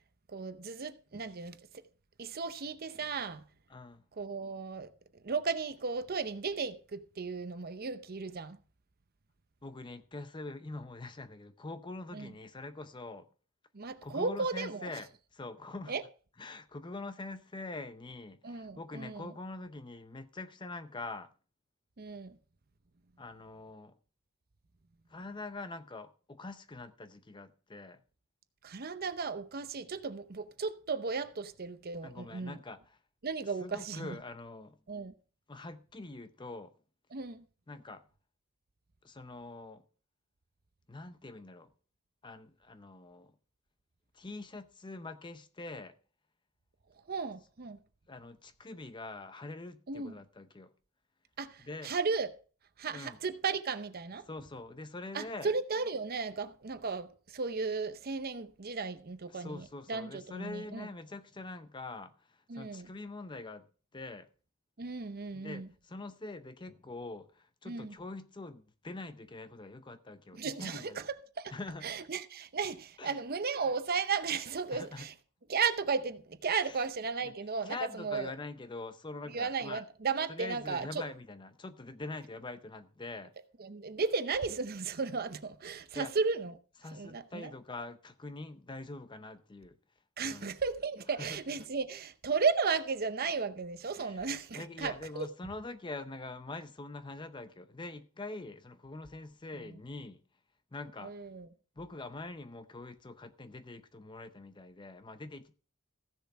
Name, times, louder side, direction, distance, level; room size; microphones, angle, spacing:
voice 1, 0.3-1.6 2.2-3.4 4.2-4.9 5.2-8.6 12.1-12.3 13.7-14.9 15.9-16.0 18.4-19.3 22.0-22.4 28.6-32.6 33.2-34.2 34.9-35.1 37.1-37.4 47.1-47.8 49.9-50.2 51.4-52.3 52.8-54.3 55.1-60.9 62.5-62.9 64.8-65.7 67.6-68.0 70.3-71.5 71.8-75.1 75.5-78.3 79.3-81.0 83.6-86.6 86.9-87.5 90.2-95.3 99.5-99.8 101.0-101.5, right 5 dB, 45° right, 0.7 m, -35 dB
voice 2, 3.7-4.0 9.6-13.3 14.0-16.0 16.4-21.3 23.2-24.0 25.1-28.0 32.0-33.0 33.6-34.8 35.5-36.7 37.7-38.0 39.0-39.8 40.9-41.7 42.2-43.3 44.1-45.9 48.1-50.7 51.6-51.9 52.9-53.2 54.3-55.5 59.3-63.7 63.9-64.3 65.3-71.0 71.5-72.1 73.0-73.2 74.7-75.1 76.6-76.8 77.2-77.3 77.7-79.8 80.3-83.3 85.9-86.1 86.8-89.8 90.2-90.5 91.2-91.4 93.9-100.2 100.7-101.1 101.8-105.5, left 2 dB, 20° left, 0.6 m, -44 dB
15.0 x 7.0 x 4.2 m
head